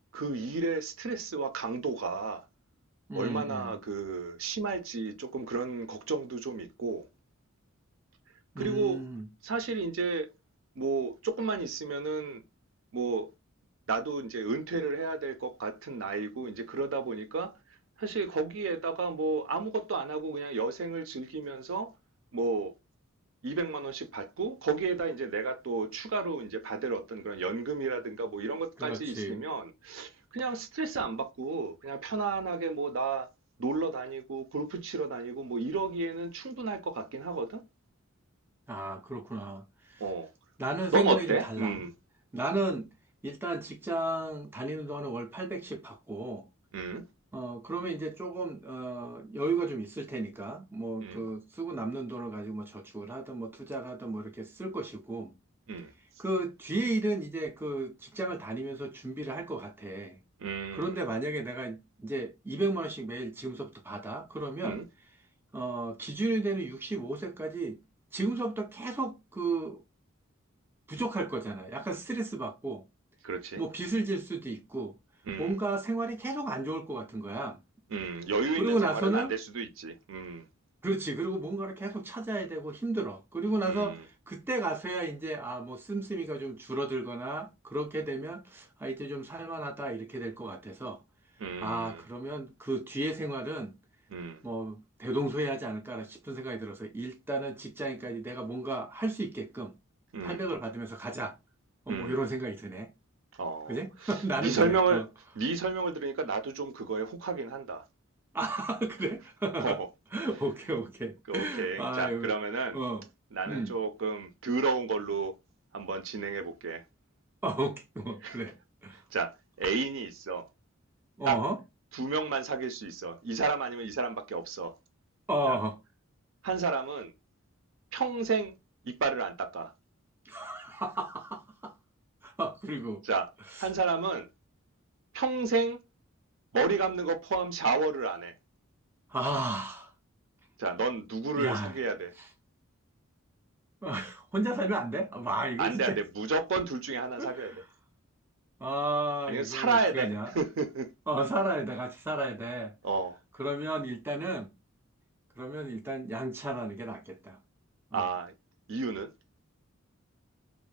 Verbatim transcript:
그 일의 스트레스와 강도가 음, 얼마나 음, 그 심할지 조금 그런 걱정도 좀 있고, 그리고 음, 사실 이제 뭐 조금만 있으면은 뭐 나도 이제 은퇴를 해야 될 것 같은 나이고 이제 그러다 보니까 사실 거기에다가 뭐 아무것도 안 하고 그냥 여생을 즐기면서 뭐 이백만 원씩 받고 거기에다 이제 내가 또 추가로 이제 받을 어떤 그런 연금이라든가 뭐 이런 것까지 그렇지. 있으면 그냥 스트레스 안 받고 그냥 편안하게 뭐 나 놀러 다니고 골프 치러 다니고 뭐 이러기에는 충분할 것 같긴 하거든. 아, 그렇구나. 어, 나는 넌 생각이 좀 어때? 달라. 음, 나는 일단 직장 다니는 동안에 월 팔백씩 받고, 음, 어, 그러면 이제 조금, 어, 여유가 좀 있을 테니까, 뭐, 음, 그, 쓰고 남는 돈을 가지고 뭐 저축을 하든 뭐 투자를 하든 뭐 이렇게 쓸 것이고, 음, 그 뒤에 일은 이제 그 직장을 다니면서 준비를 할 것 같아. 그런데 음, 만약에 내가 이제 이백만 원씩 매일 지금서부터 받아? 그러면, 음, 어, 기준이 되는 육십오 세까지 지금서부터 계속 그 부족할 거잖아. 약간 스트레스 받고, 그렇지. 뭐 빚을 질 수도 있고, 음, 뭔가 생활이 계속 안 좋을 것 같은 거야. 음, 여유 있는 그러고 생활은 안 나서는, 될 수도 있지. 음, 그렇지. 그리고 뭔가를 계속 찾아야 되고 힘들어. 그리고 나서 음, 그때 가서야 이제, 아, 뭐 씀씀이가 좀 줄어들거나, 그렇게 되면, 아, 이제 좀 살만하다, 이렇게 될 것 같아서, 아, 음, 그러면 그 뒤에 생활은 음, 뭐 대동소이하지 않을까 싶은 생각이 들어서, 일단은 직장인까지 내가 뭔가 할 수 있게끔 음, 팔백을 받으면서 가자. 어, 뭐 음. 이런 생각이 드네. 어, 그지? 네 나는 그래. 설명을, 어. 네 설명을 들으니까 나도 좀 그거에 혹하긴 한다. 아, 그래? 어, 오케이, 오케이. 그, 오케이. 자, 아유, 그러면은 어, 나는 음, 조금 더러운 걸로 한번 진행해 볼게. 어, 오케이, 어, 그래. 자, 애인이 있어. 딱 어, 두 명만 사귈 수 있어. 이 사람 아니면 이 사람밖에 없어. 자, 어, 한 사람은 평생 이빨을 안 닦아. 아, 그리고, 자, 한 사람은 평생 머리 감는 거 포함 샤워를 안 해. 아, 자, 넌 누구를 야, 사귀어야 돼? 혼자 살면 안 돼? 아, 와, 이거 안 돼, 안 진짜, 돼. 무조건 둘 중에 하나 사귀어야 돼. 아, 아니면 이거 살아야 돼. 어떡하냐? 어, 살아야 돼, 같이 살아야 돼. 어. 그러면 일단은, 그러면 일단 양치하는 게 낫겠다. 어. 아, 이유는?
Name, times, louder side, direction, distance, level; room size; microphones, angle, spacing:
voice 1, 0.1-2.4 3.1-7.1 8.6-9.0 9.4-10.3 10.8-12.4 12.9-13.3 13.9-17.5 18.0-21.9 22.3-22.7 23.4-33.3 33.6-37.6 40.0-40.3 40.9-41.9 46.7-47.1 51.0-51.2 55.7-55.9 60.4-61.0 64.6-64.9 73.2-73.6 75.3-75.5 77.9-80.5 83.7-84.0 91.4-92.0 94.1-94.4 100.1-100.4 101.9-102.2 103.4-104.1 104.4-105.0 105.4-107.8 109.6-109.9 111.3-112.8 113.3-115.3 115.7-116.8 118.2-118.4 119.1-120.5 121.3-121.4 121.9-124.8 125.5-125.6 126.4-127.1 127.9-128.6 128.8-129.7 133.0-133.3 133.6-134.3 135.1-135.8 136.5-138.3 140.6-142.1 145.6-147.5 149.3-150.9 152.8-153.2 157.9-158.3 158.7-159.1, right 4 dB, 70° right, 0.5 m, -31 dB
voice 2, 3.1-3.7 8.5-9.3 28.8-29.4 38.7-40.0 40.6-41.7 42.3-42.9 43.2-46.5 47.3-55.4 56.2-60.2 60.7-64.8 65.5-67.8 68.1-69.8 70.9-72.8 73.6-75.0 75.4-77.6 78.6-79.3 80.8-91.0 91.6-93.7 94.4-99.7 100.2-101.4 101.9-102.9 103.7-105.0 108.3-109.8 110.1-112.3 112.7-113.0 113.5-113.8 117.4-118.6 118.8-119.0 121.2-121.6 125.3-125.8 130.3-131.7 132.2-133.0 139.1-139.9 141.4-141.8 143.8-146.0 147.2-147.6 148.6-150.4 151.1-152.7 153.4-154.5 155.4-157.4 157.9-158.1, right 2 dB, 10° right, 0.3 m, -34 dB
2.5 x 2.1 x 3.1 m
head